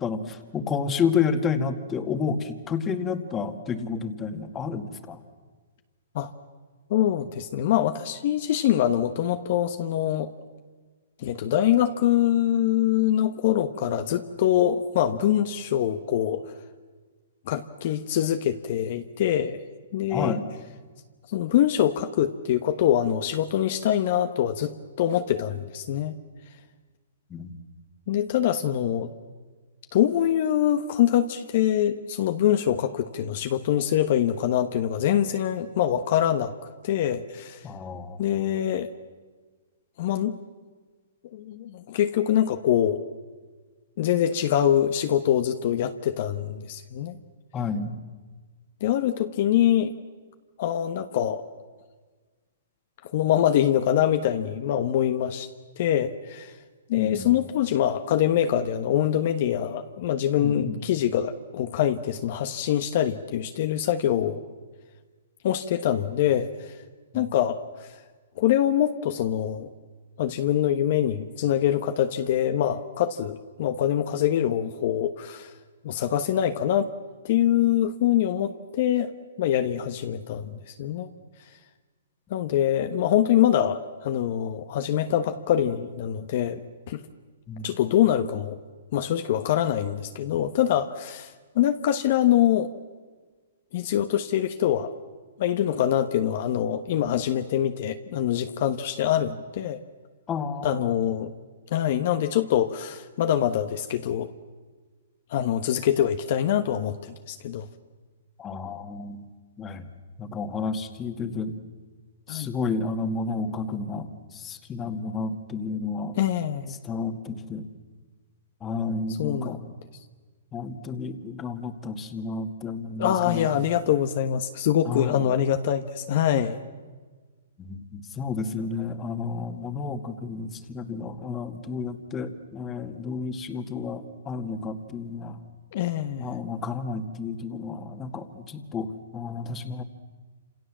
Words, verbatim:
たの、この仕事やりたいなって思うきっかけになった出来事みたいなのあるんですか？あ、そうですね。まあ私自身があの、もともとその、えっと、大学の頃からずっと、まあ文章をこう、書き続けていて、はで、い。その文章を書くっていうことをあの、仕事にしたいなとはずっと思ってたんですね。うん。で、ただその、どういう形でその文章を書くっていうのを仕事にすればいいのかなっていうのが全然、まあわからなくて、ああ。で、まあ、結局なんかこう、全然違う仕事をずっとやってたんですよね。はい。で、ある時に、ああ、なんか、このままでいいのかなみたいに、まあ思いまして、うで、そのん。当時、まあ家電メーカーであの、オウンドメディア、まあ自うん。う分ん。記事がを書いてその発信したりっていうしてる作業をしてたので、なんか、これをもっとその、まあ、自分の夢につなげる形で、まあ、かつ、まあ、お金も稼げる方法を探せないかなっていうふうに思って、まあ、やり始めたんですよね。なので、まあ、本当にまだ、あの、始めたばっかりなので、うんちょっとどうなるかも、まあ、正直わからないんですけど、ただ、何かしらあの、必要としている人は、まあ、いるのかなっていうのは、あの、今始めてみて、あの、実感としてあるので、あああ。の、はい。なので、ちょっと、まだまだですけど、あの、続けてはいきたいなとは思ってるんですけど。ああ。ね。なんかお話聞いてて、はい。すごいあのものを書くのが好きなんだなっていうのはええ、伝わってきて、はい。なんかそうなんです。本当に頑張ってほしいなって思いますああ、いや、ありね。がとうございます。すごく、あの、ありはがたいです。はい。い。うんそうですよね。あの、ものを書くのが好きだけど、あどうやって、えーどういう仕事があるのかっていうのは、えあわえ、からないっていうところは、なんかちょっと、あ私も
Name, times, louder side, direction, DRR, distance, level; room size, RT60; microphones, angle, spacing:
voice 1, 0.0-5.2 20.1-20.4 27.3-27.5 37.6-38.2 47.5-48.0 57.0-57.4 60.4-60.8 67.1-67.3 87.5-87.6 100.3-100.9 108.4-109.3 109.6-109.9 110.2-111.6 112.3-116.2 116.8-117.7 118.6-119.6 120.5-123.5 124.9-125.3 127.6-135.4 136.2-139.8, left 5 dB, 20° left, 8 dB, 2.0 m, -31 dB
voice 2, 6.9-10.3 11.2-16.5 17.5-19.6 19.9-20.4 21.3-26.1 28.1-29.1 29.9-36.5 36.8-37.7 38.2-38.9 40.0-40.4 41.3-43.1 44.0-47.2 48.8-49.9 50.6-51.4 53.0-55.5 55.8-56.5 56.9-64.4 65.4-66.8 67.1-67.9 68.4-69.7 70.2-75.5 75.8-76.9 77.2-81.1 82.3-86.6 86.9-87.0 87.6-88.6 88.9-92.7 93.7-94.9 95.4-99.8 100.6-101.3 101.7-104.3 105.3-107.7 112.3-112.5 116.2-116.8 119.2-119.6 123.0-126.6 135.7-136.4, left 11 dB, 50° left, 8 dB, 1.2 m, -24 dB
29.0 x 27.5 x 7.5 m, 1.4 s
hypercardioid pair, 145°, 0 cm